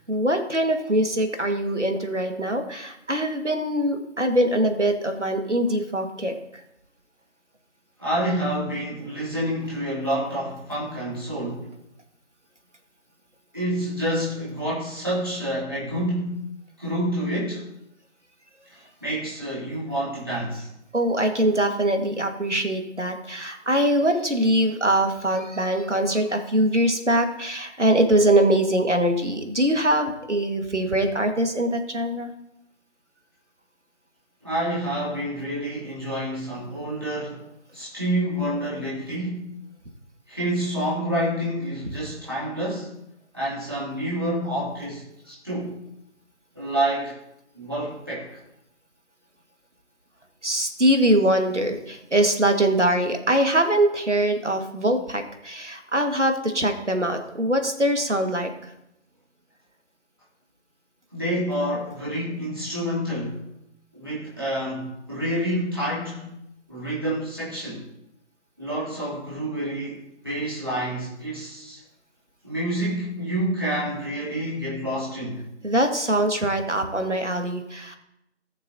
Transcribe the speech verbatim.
What kind of music are you into right now? I have been I've been on a bit of an indie folk kick. I have been listening to a lot of funk and soul. It's just got such a, a good groove to it, makes uh, you want to dance. Oh, I can definitely appreciate that. I went to leave a funk band concert a few years back and it was an amazing energy. Do you have a favorite artist in that genre? I have been really enjoying some older Stevie Wonder lately. His songwriting is just timeless, and some newer artists too, like Wolfpack. Stevie Wonder is legendary. I haven't heard of Volpec. I'll have to check them out. What's their sound like? They are very instrumental with a really tight rhythm section, lots of groovy bass lines. It's music you can really get lost in. That sounds right up on my alley.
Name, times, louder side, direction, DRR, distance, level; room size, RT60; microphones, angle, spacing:
voice 1, 0.0-6.4 20.9-32.3 50.4-58.7 75.6-78.0, right 1 dB, 70° right, 5 dB, 1.9 m, -23 dB
voice 2, 8.0-11.7 13.5-16.4 16.8-17.7 18.7-20.7 34.4-37.4 37.7-39.4 40.3-42.9 43.3-45.8 46.5-47.2 47.5-48.4 61.1-63.4 63.9-66.3 66.7-67.8 68.6-71.8 72.4-75.4, right 1 dB, 20° right, -8 dB, 2.5 m, -28 dB
18.5 x 6.7 x 2.8 m, 0.82 s
figure-of-eight pair, 175°, 36 cm